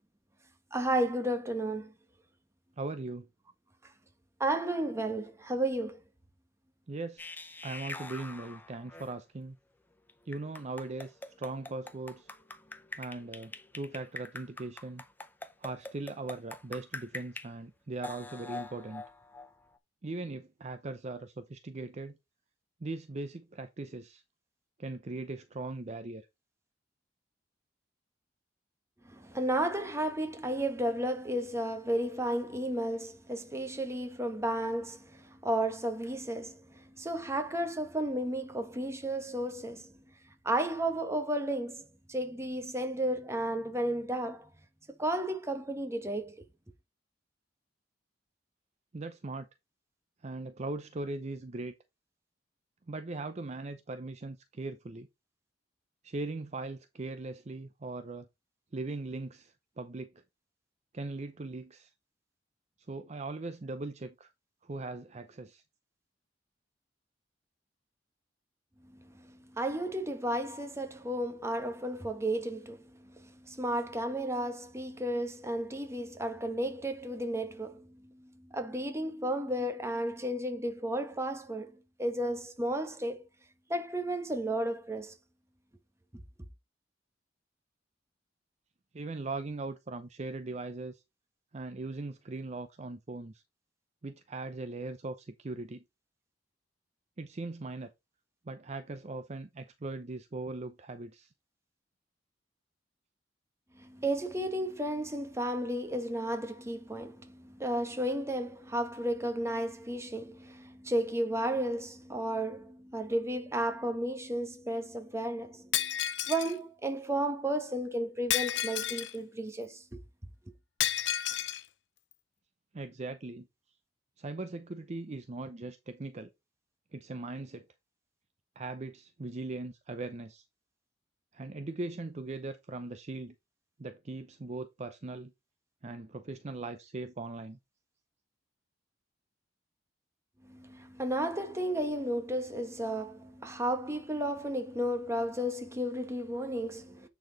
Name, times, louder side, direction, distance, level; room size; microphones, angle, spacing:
voice 1, 0.7-1.9 4.4-6.0 29.1-39.8 40.4-44.5 45.0-46.4 68.9-81.7 82.0-83.2 83.7-85.1 103.8-115.9 116.3-120.0 140.4-147.1, right 1 dB, 15° right, 1.2 m, -33 dB
voice 2, 2.8-3.3 6.9-7.3 7.6-9.6 10.3-12.3 13.0-15.0 15.6-19.0 20.0-22.2 22.8-24.2 24.8-26.2 48.9-49.5 50.2-51.7 52.9-55.1 56.0-58.3 58.7-60.1 60.9-61.9 62.9-64.3 64.6-65.6 88.9-91.0 91.5-93.4 94.0-95.8 97.2-97.9 98.5-101.3 122.7-123.5 124.2-126.3 126.9-127.6 128.6-130.4 131.3-133.3 133.8-135.3 135.8-137.6, right 2 dB, 40° right, 0.6 m, -39 dB
sound 1, 7.2-9.1 10.1-17.5 18.0-19.8, left 2 dB, 10° left, 0.6 m, -44 dB
Shatter, 115.7-116.5 118.3-119.2 120.8-121.6, left 11 dB, 75° left, 0.6 m, -31 dB
9.2 x 4.2 x 3.9 m
head